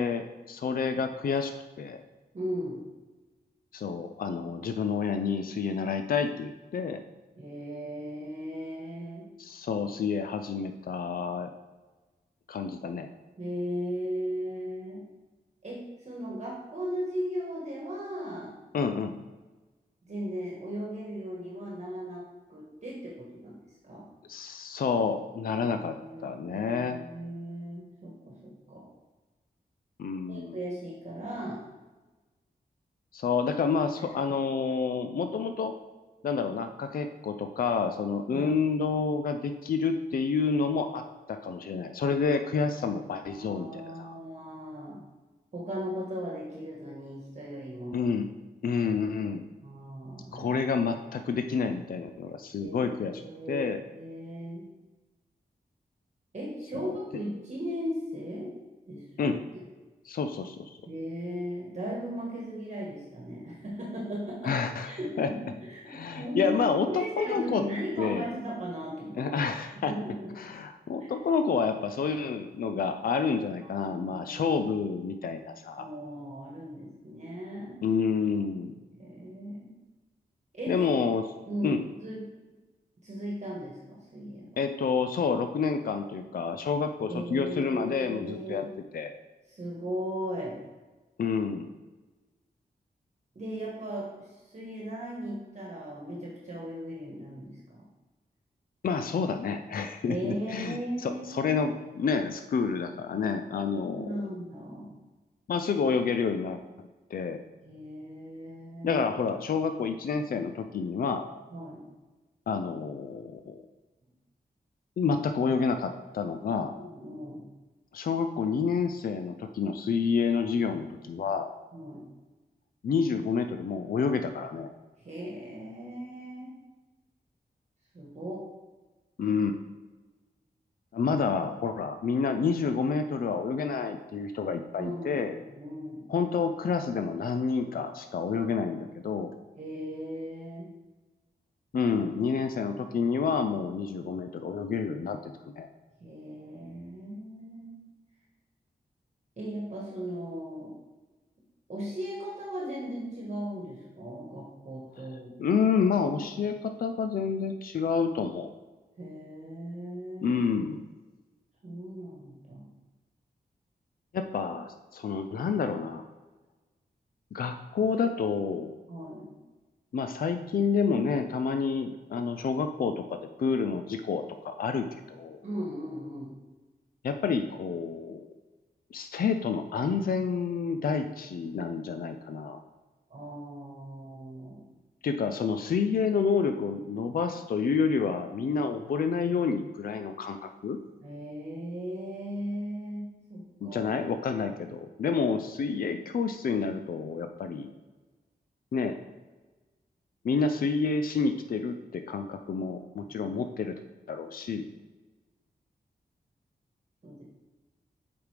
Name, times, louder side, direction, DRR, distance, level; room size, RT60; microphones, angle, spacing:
voice 1, 0.0-2.0 3.7-7.0 9.4-11.5 12.5-13.1 18.7-19.2 24.3-26.0 26.2-27.0 30.0-30.6 33.1-35.8 36.2-41.0 41.3-44.1 47.9-48.3 48.6-49.5 50.3-53.2 53.5-53.8 59.2-59.5 60.1-60.8 64.4-65.3 65.9-67.7 68.0-68.3 69.2-69.9 70.4-75.9 77.8-78.7 80.7-81.2 81.6-81.8 84.6-88.7 88.9-89.2 91.2-91.7 98.8-100.8 101.0-104.2 105.5-107.4 108.8-111.3 112.5-113.6 115.0-116.7 117.9-121.5 122.8-124.7 129.2-129.6 130.9-135.3 136.1-139.3 141.7-145.7 155.4-158.5 160.2-160.8 164.1-166.0 167.3-168.7 169.9-175.4 177.0-178.3 178.9-182.6 185.0-190.8 193.6-197.7 198.7-199.0 200.2-203.7 204.1-204.7, left 5 dB, 65° left, 8 dB, 0.4 m, -29 dB
voice 2, 2.3-2.8 7.4-9.3 13.4-15.0 15.6-18.5 20.1-23.6 23.8-24.0 25.5-28.9 30.3-31.6 38.3-38.5 43.2-45.0 45.5-48.0 49.6-50.5 52.6-54.7 56.3-58.5 58.9-59.4 60.9-64.5 64.8-69.3 69.7-70.3 71.0-71.1 73.6-74.6 75.8-77.8 78.9-79.7 80.5-80.9 81.5-81.7 82.0-82.3 83.0-84.4 87.1-88.7 89.5-90.6 93.3-97.8 100.0-101.5 103.7-104.9 107.6-109.0 111.5-111.8 116.8-117.4 121.7-122.1 125.0-126.5 127.9-128.5 134.8-136.0 139.6-140.7 146.0-147.8 149.4-150.7 151.7-155.3 159.0-160.4 161.6-162.7 168.9-169.3 175.4-176.3 183.1-184.6 191.0-193.0 193.3-193.9 203.0-203.3 207.0-207.2, equal, 45° right, -3 dB, 1.5 m, -37 dB
7.9 x 5.1 x 3.3 m, 1.2 s
wide cardioid pair, 115°, 16 cm